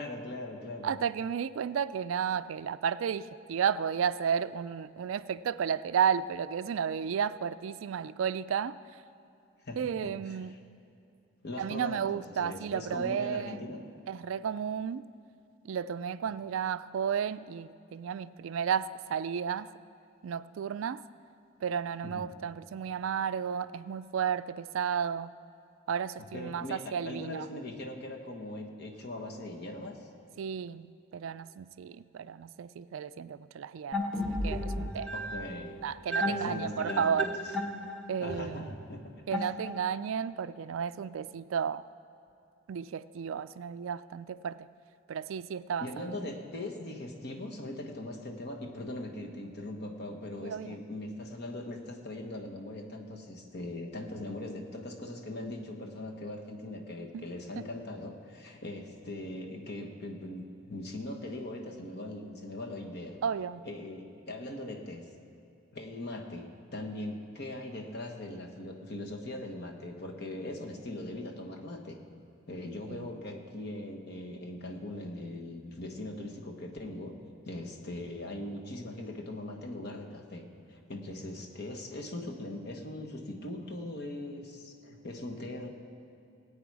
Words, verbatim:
Claro, claro, claro. Hasta que me di cuenta que no, que la parte digestiva podía ser un, un efecto colateral, pero que es una bebida fuertísima, alcohólica. Eh, ¿Lo a has mí no me probado entonces? gusta, sí ¿Es, lo es común en Argentina? probé, es re común, lo tomé cuando era joven y tenía mis primeras salidas nocturnas, pero no, no me Ujú. gusta, me pareció muy amargo, es muy fuerte, pesado. Ahora yo Ok, estoy más me- hacia a- el alguna vez me vino. dijeron que era como he- hecho a base de hierbas. Sí, pero no sé si, pero no sé si se le siente mucho las hierbas. Es que es un té. Ok, Nada, que no te sí, engañen, por está bien favor. entonces. Eh, que no te engañen porque no es un tecito digestivo, es una bebida bastante fuerte. Pero sí, sí está Y hablando basado. de test digestivos, ahorita que tomaste el tema, y perdóname que te interrumpa, Pau, pero Sí, es obvio. que me estás hablando, me estás trayendo a la memoria tantos, este, tantas memorias de tantas cosas que me han dicho personas que va a Argentina que, que les ha encantado, este, que, que, mm, si no te digo ahorita se me va, el- se me va la idea. Obvio. Eh, hablando de test, el mate, también, ¿qué hay detrás de la filo- filosofía del mate? Porque es un estilo de vida tomar mate. Eh, yo veo que aquí en, eh, en Cancún, en el destino turístico que tengo, este, hay muchísima gente que toma mate en lugar de café. Entonces, ¿es, es un suplem- es un sustituto? ¿Es, es un té?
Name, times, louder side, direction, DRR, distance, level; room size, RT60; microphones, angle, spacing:
voice 1, 0.0-0.9 9.6-10.1 11.4-13.8 22.0-22.1 26.3-30.1 35.1-35.8 36.2-37.3 38.2-39.0 39.4-39.5 45.8-63.2 63.6-65.0 65.7-72.0 72.5-77.1 77.4-85.7, left 1 dB, 50° left, 2 dB, 1.3 m, -40 dB
voice 2, 0.8-9.0 9.8-10.6 11.6-13.6 14.1-15.1 15.6-19.7 20.2-21.0 21.6-25.3 25.9-27.5 30.4-35.1 35.8-37.3 38.1-38.7 39.3-41.9 42.7-44.7 45.1-46.2 50.4-50.8 57.1-57.3 57.6-57.7 63.2-63.6 72.9-73.1, right 7 dB, 70° right, 15 dB, 0.3 m, -33 dB
sound 1, 33.9-40.1, left 1 dB, 5° left, 0.5 m, -34 dB
18.0 x 8.6 x 4.8 m, 2.6 s
head